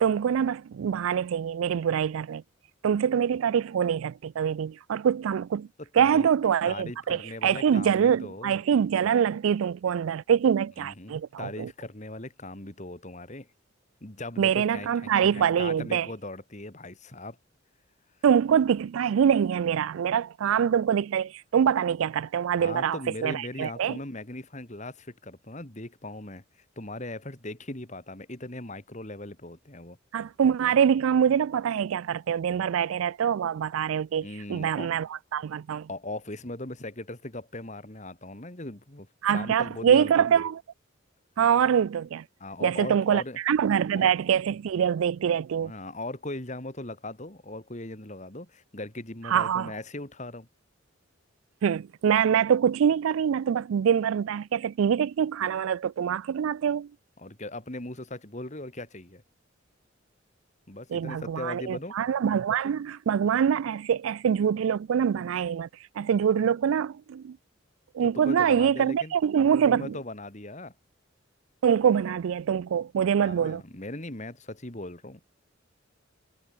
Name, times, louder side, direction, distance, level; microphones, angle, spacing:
voice 1, 0.0-2.4 2.8-5.7 6.0-11.7 14.4-16.1 18.2-24.0 30.1-35.9 39.2-40.6 41.4-42.2 42.6-45.7 49.3-49.7 51.6-56.9 60.9-65.7 66.0-67.4 67.9-70.0 71.6-73.6, right 8 dB, 85° right, 0.3 m, -24 dB
voice 2, 5.8-6.3 6.7-8.6 10.8-13.5 14.0-17.4 22.6-26.4 26.8-30.0 34.2-34.9 35.9-40.4 42.4-43.4 43.9-44.0 45.6-50.5 57.2-59.2 60.7-61.9 68.1-69.1 69.7-70.7 73.2-75.2, left 2 dB, 35° left, 2.7 m, -39 dB
head